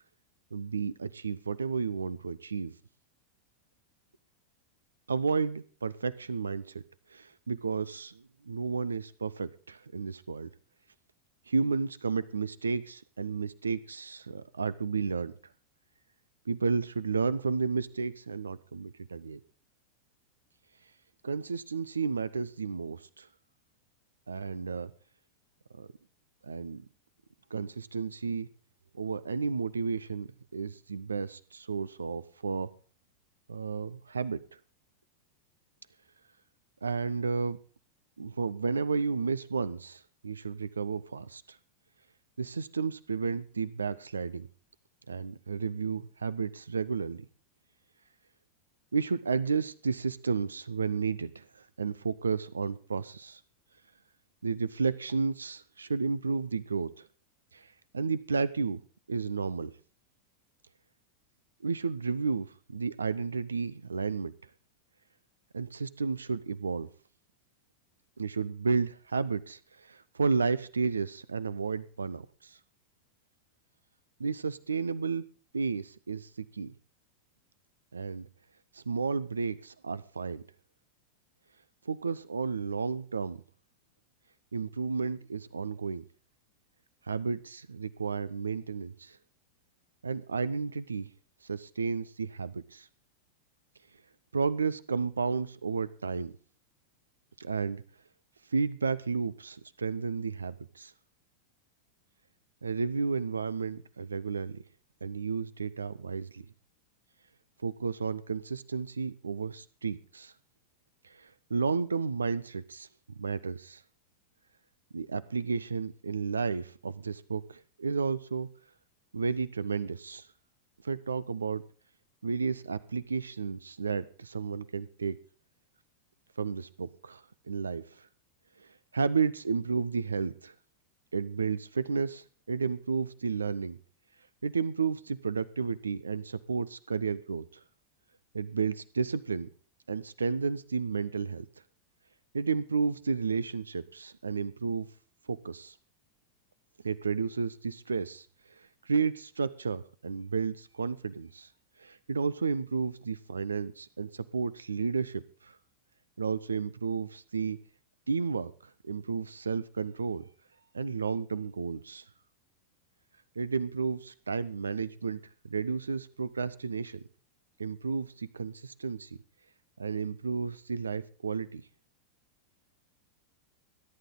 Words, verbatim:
be achieve whatever you want to achieve. Avoid perfection mindset, because no one is perfect in this world. Humans commit mistakes, and mistakes uh, are to be learned. People should learn from their mistakes and not commit it again. Consistency matters the most, and uh, uh, and consistency over any motivation is the best source of uh, uh, habit. And uh, wh- whenever you miss once, you should recover fast. The systems prevent the backsliding, and review habits regularly. We should adjust the systems when needed and focus on process. The reflections should improve the growth, and the plateau is normal. We should review the identity alignment, and systems should evolve. We should build habits for life stages and avoid burnouts. The sustainable pace is the key, and small breaks are fine. Focus on long term improvement is ongoing. Habits require maintenance, and identity sustains the habits. Progress compounds over time, and feedback loops strengthen the habits. Review environment regularly and use data wisely. Focus on consistency over streaks. Long-term mindsets matters. The application in life of this book is also very tremendous. If I talk about various applications that someone can take from this book in life, habits improve the health, it builds fitness, it improves the learning, it improves the productivity and supports career growth, it builds discipline and strengthens the mental health, it improves the relationships and improve focus, it reduces the stress, creates structure and builds confidence. It also improves the finance and supports leadership. It also improves the teamwork, improves self control and long term goals. It improves time management, reduces procrastination, improves the consistency, and improves the life quality.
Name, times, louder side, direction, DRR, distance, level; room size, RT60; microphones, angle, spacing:
voice 1, 0.5-2.7 5.1-6.8 7.1-10.5 11.5-15.4 16.5-19.4 21.2-23.3 24.3-24.9 25.8-25.9 26.4-26.8 27.5-28.5 28.9-32.7 33.5-34.4 36.8-37.6 38.2-41.4 42.4-44.5 45.1-47.3 48.9-51.5 51.8-53.4 54.4-56.9 57.5-57.7 57.9-58.8 59.1-59.7 61.6-64.3 65.5-66.9 68.2-69.6 69.9-72.5 74.2-75.3 75.5-76.7 77.9-78.3 78.9-80.4 81.9-83.4 84.5-86.0 87.1-89.2 90.0-91.1 91.5-92.9 94.3-96.3 97.4-97.8 98.5-100.9 102.6-104.6 105.0-106.4 107.6-110.3 111.2-112.9 113.2-113.8 114.9-118.5 119.1-120.3 120.8-121.6 122.2-125.2 126.4-127.2 127.5-127.8 128.9-130.5 131.1-133.8 134.4-137.4 138.3-139.5 139.9-141.4 142.3-144.9 145.3-145.7 146.8-148.3 148.9-151.5 151.8-155.5 156.2-157.6 158.1-158.5 158.8-160.2 160.7-162.0 163.4-167.0 167.6-169.1 169.8-171.6, right 5 dB, 75° right, 17 dB, 0.8 m, -32 dB
21.0 x 11.0 x 3.9 m, 0.40 s
figure-of-eight pair, 90°, 0 cm